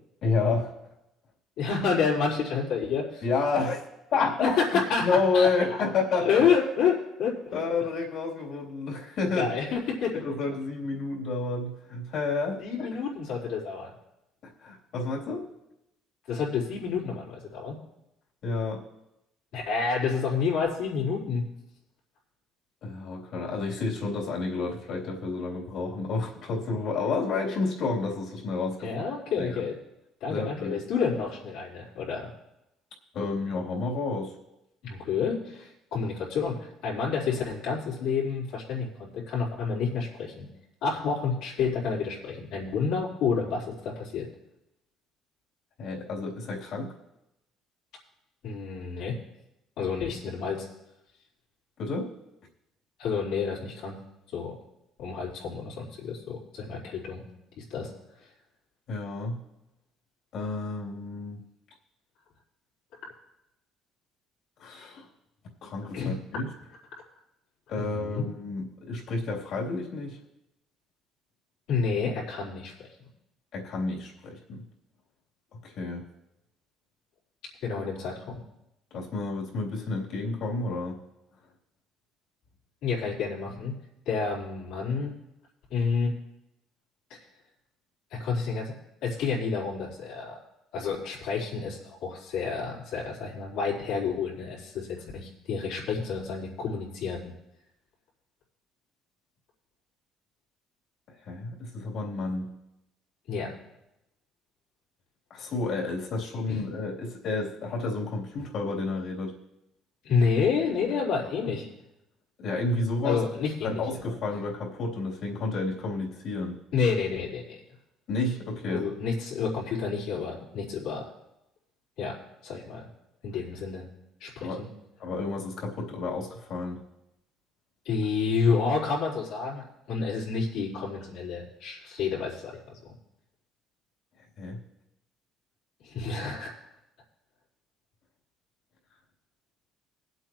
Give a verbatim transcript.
Ja. Ja, der Mann steht schon hinter ihr. Ja. No way. ah, direkt rausgefunden. Geil. Das sollte sieben Minuten dauern. Hä? Sieben Minuten sollte das dauern. Was meinst du? Das sollte sieben Minuten normalerweise dauern. Ja. Äh, das ist doch niemals sieben Minuten. Ja, keine Ahnung. Also ich sehe schon, dass einige Leute vielleicht dafür so lange brauchen. Aber trotzdem, aber es war jetzt schon strong, dass es so schnell rauskommt. Ja, okay, okay. Danke, ja, danke. Lässt du denn noch schnell eine, oder? Ähm, ja, hau mal raus. Okay. Kommunikation. Ein Mann, der sich sein ganzes Leben verständigen konnte, kann auf einmal nicht mehr sprechen. Acht Wochen später kann er wieder sprechen. Ein Wunder oder was ist da passiert? Hä, also ist er krank? Hm, nee. Also nichts mit dem Hals. Bitte? Also nee, er ist nicht krank. So um Hals rum oder sonstiges. So, sag mal, Erkältung, dies, das. Ja. Ähm. Krank ist er nicht. Ähm, spricht er freiwillig nicht? Nee, er kann nicht sprechen. Er kann nicht sprechen. Okay. Genau in dem Zeitraum. Das mal, willst du mir ein bisschen entgegenkommen, oder? Ja, kann ich gerne machen. Der Mann, mh, er konnte sich den ganzen... Es geht ja nie darum, dass er... Also sprechen ist auch sehr, sehr, sag ich mal, weit hergeholt. Ne? Es ist jetzt nicht direkt sprechen, sondern sagen wir kommunizieren. Hä? Es ist aber ein Mann. Ja. Ach so, er ist das schon... Äh, ist, er, hat er so einen Computer, über den er redet? Nee, nee, aber ähnlich. Ja, irgendwie sowas also nicht dann ausgefallen oder kaputt und deswegen konnte er nicht kommunizieren. Nee, nee, nee, nee, nee. Nicht? Okay. Also nichts über Computer nicht, aber nichts über, ja, sag ich mal, in dem Sinne sprechen. Aber, aber irgendwas ist kaputt oder ausgefallen. Ja, kann man so sagen. Und es ist nicht die konventionelle Redeweise, sag ich mal so. Hä?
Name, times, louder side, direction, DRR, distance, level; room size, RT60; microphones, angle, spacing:
voice 1, 0.2-0.7 3.2-3.8 4.1-6.4 7.5-9.5 10.1-12.9 14.4-15.4 18.4-18.8 22.8-28.9 29.4-29.6 30.3-30.8 33.1-34.3 45.8-46.9 51.8-52.1 58.9-59.4 60.3-61.4 64.6-65.1 65.6-66.5 67.7-70.2 73.5-74.6 75.6-76.0 78.9-81.0 101.2-102.5 105.3-109.3 112.4-113.2 113.6-116.6 118.1-118.8 124.4-124.6 125.0-126.8 134.4-134.6, left 3 dB, 65° left, -2 dB, 3.3 m, -30 dB
voice 2, 1.6-3.2 4.4-5.1 5.3-5.5 6.2-7.6 9.3-10.3 12.6-13.9 16.3-17.7 19.5-21.4 28.8-29.8 30.2-32.3 34.8-40.5 40.8-44.2 48.4-49.2 49.8-50.7 53.0-53.9 54.3-54.5 55.0-57.2 57.6-57.9 65.9-66.2 67.8-68.3 71.7-72.9 77.6-78.3 82.8-83.8 84.1-85.1 85.7-86.1 87.1-87.2 88.1-88.7 89.0-90.4 90.7-94.9 95.1-97.3 103.3-103.5 106.5-106.6 110.0-111.7 113.0-113.8 116.7-117.6 118.7-121.0 122.0-122.2 122.4-122.9 123.2-123.8 124.2-124.7 127.8-132.8 135.8-136.5, left 5 dB, 85° left, -6 dB, 4.0 m, -29 dB
21.0 x 8.0 x 3.1 m, 0.88 s
cardioid pair, 105°, 0 cm